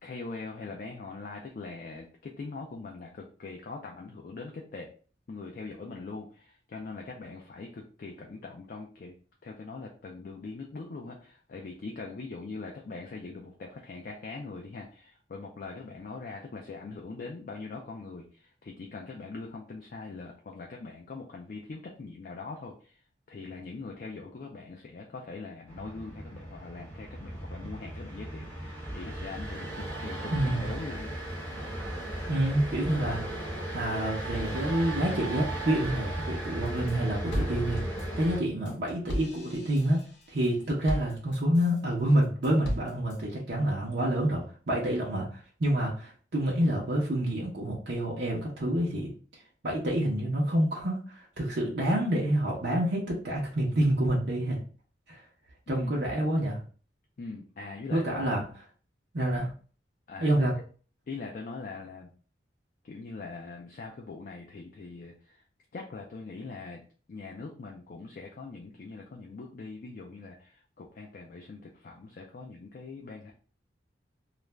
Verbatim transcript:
ca âu eo hay là bán hàng online, tức là cái tiếng nói của mình là cực kỳ có tầm ảnh hưởng đến cái tệp người theo dõi mình luôn. Cho nên là các bạn phải cực kỳ cẩn trọng trong kiểu, theo tôi nói là từng đường đi nước bước luôn á. Tại vì chỉ cần ví dụ như là các bạn xây dựng được một tệp khách hàng khá khá người đi ha, rồi một lời các bạn nói ra tức là sẽ ảnh hưởng đến bao nhiêu đó con người, thì chỉ cần các bạn đưa thông tin sai lệch hoặc là các bạn có một hành vi thiếu trách nhiệm nào đó thôi, thì là những người theo dõi của các bạn sẽ có thể là noi gương theo các bạn, hoặc là làm theo các bạn, hoặc là mua hàng các bạn giới thiệu, thì nó sẽ ảnh hưởng một điều cực kỳ lớn luôn. Ừ, kiểu như là à, về cái giá trị á, ví dụ là của của Quang Linh hay là của Thủy Tiên đi, cái giá trị mà bảy tỷ của Thủy Tiên á, thì thực ra là con số nó ở với mình với mình bản thân mình thì chắc chắn là quá lớn rồi, bảy tỷ đồng mà. Nhưng mà tôi nghĩ là với phương diện của một ca o lờ các thứ ấy, thì bảy tỷ hình như nó không có thực sự đáng để họ bán hết tất cả các niềm tin của mình đi ha. Trông có rẻ quá nhỉ. Ừ. À, với, với cả là nào nè à, ý không nào ý là tôi nói là là kiểu như là sau cái vụ này thì thì chắc là tôi nghĩ là nhà nước mình cũng sẽ có những kiểu như là có những bước đi, ví dụ như là Cục An toàn vệ sinh thực phẩm sẽ có những cái ban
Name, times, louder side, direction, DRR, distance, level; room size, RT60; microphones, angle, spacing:
voice 1, 0.0-4.9 5.3-9.1 9.4-23.0 23.3-31.1 38.1-38.3 44.8-44.9 55.7-55.9 57.2-58.3 60.1-60.5 61.1-62.1 62.8-65.4 65.7-66.8 67.1-73.3, left 3 dB, 50° left, 0 dB, 0.4 m, -42 dB
sound 1, 25.7-38.4, right 1 dB, 10° left, 1.0 m, -36 dB
voice 2, 30.3-30.7 32.3-33.4 33.7-37.8 38.2-40.0 40.3-49.1 49.6-54.6 55.1-55.2 55.7-56.6 57.9-58.4 59.1-59.5 60.2-60.5, right 1 dB, 60° right, -3 dB, 0.6 m, -28 dB
sound 2, 36.4-37.0 37.3-41.8 42.2-43.2, equal, 75° left, 0.8 m, -37 dB
2.4 x 2.1 x 3.1 m, 0.41 s
head